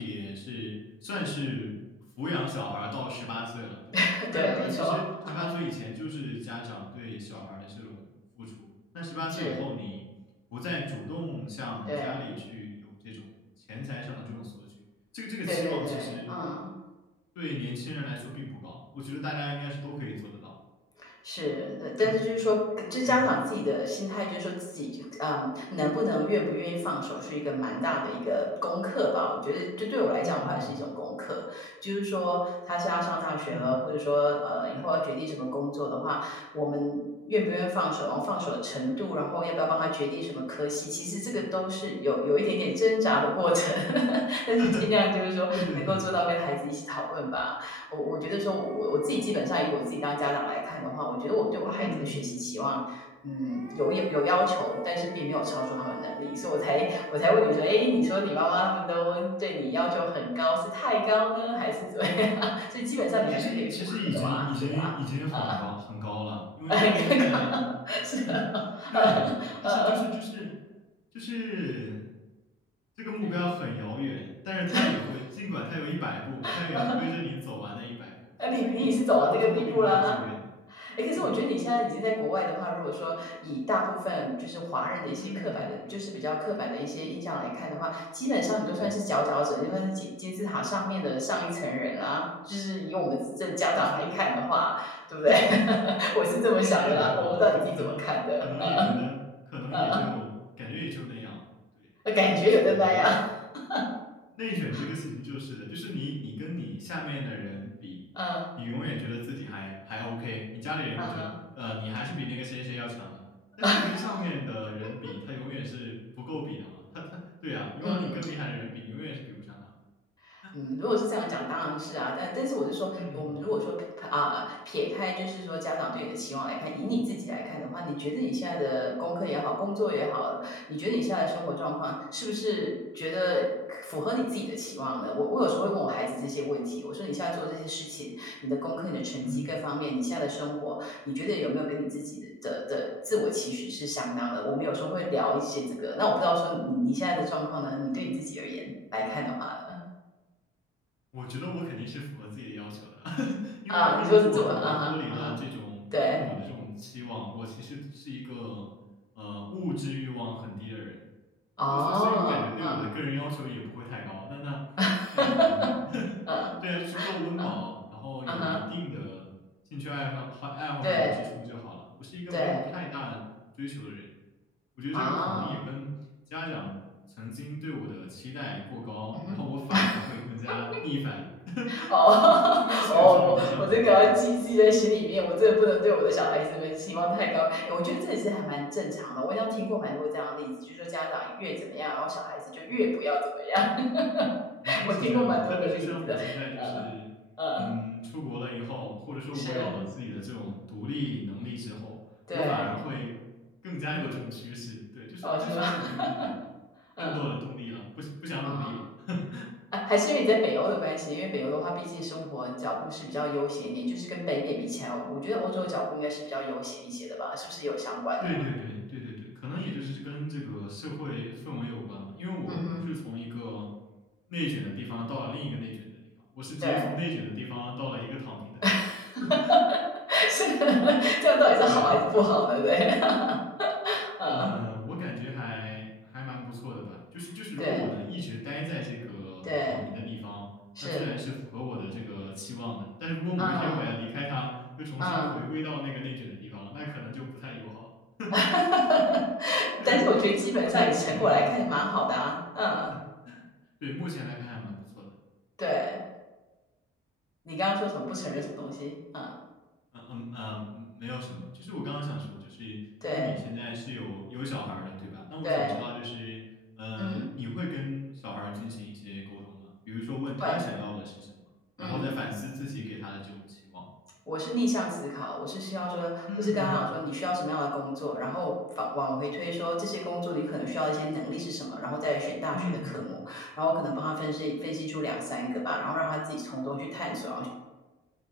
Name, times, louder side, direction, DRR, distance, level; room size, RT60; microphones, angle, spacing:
voice 1, 0.0-1.8 2.2-4.0 4.3-8.1 8.4-10.0 10.5-14.7 15.1-16.4 17.4-20.6 22.0-22.5 23.0-23.3 30.2-30.7 33.5-33.7 41.1-41.4 44.6-44.8 45.5-46.1 51.6-52.5 63.3-67.6 68.3-68.4 68.9-69.2 69.6-70.6 71.1-72.0 73.0-78.2 78.5-78.9 79.2-80.4 81.2-81.3 85.2-85.7 88.8-88.9 93.8-94.2 95.3-95.4 96.6-97.4 97.8-98.0 98.4-99.2 99.5-100.3 100.6-101.4 101.8-103.2 104.3-108.0 108.6-111.3 111.5-113.2 113.6-119.7 120.4-120.5 123.0-123.4 139.2-139.6 151.1-158.6 159.2-161.0 161.7-164.6 165.4-165.7 165.9-166.2 166.6-169.3 169.7-173.2 173.6-174.1 174.8-175.9 176.3-176.8 177.2-181.9 182.3-184.1 194.7-197.1 197.6-202.0 202.3-203.2 203.6-206.4 207.0-209.5 218.2-223.7 224.3-226.0 226.3-228.6 229.2-229.5 231.7-231.9 234.3-240.5 240.8-247.9 248.2-248.5 249.8-251.5 253.3-253.5 253.8-255.1 258.3-258.5 259.9-266.4 266.8-271.4 271.8-273.9 276.3-276.9 282.5-283.2, left 2 dB, 60° left, -3 dB, 0.7 m, -36 dB
voice 2, 3.9-5.5 9.4-9.6 11.9-12.2 15.5-16.7 21.0-63.7 64.1-64.9 65.3-65.6 66.7-70.0 74.7-74.9 76.4-77.1 78.4-80.2 80.7-98.9 99.7-100.1 102.0-103.2 103.5-103.9 108.2-108.5 111.0-111.3 113.6-114.1 114.8-115.1 117.8-118.2 120.2-149.8 153.7-155.4 155.9-156.2 161.6-162.9 164.8-165.7 166.3-166.5 166.9-167.6 168.3-168.6 170.8-171.2 172.3-172.7 174.9-175.6 179.1-179.4 179.7-180.0 180.5-180.8 181.7-194.3 194.6-196.8 197.4-197.7 199.3-199.7 202.3-202.7 205.2-206.3 207.0-207.2 208.4-208.7 209.7-218.3 222.5-222.8 226.6-226.9 228.6-229.8 230.1-234.5 237.6-237.9 239.4-239.8 240.8-241.1 243.4-243.8 245.0-245.4 248.3-252.9 255.6-256.0 257.5-259.3 263.0-263.3 265.4-265.8 267.0-267.2 270.4-270.6 271.8-272.0 274.3-282.6 282.9-287.5, left 1 dB, 10° left, -2 dB, 0.7 m, -28 dB
sound 1, 47.4-47.5 47.8-51.5 53.1-60.4, right 2 dB, 30° right, 0.7 m, -45 dB
2.6 x 2.1 x 2.9 m, 1.1 s
hypercardioid pair, 40°, 30 cm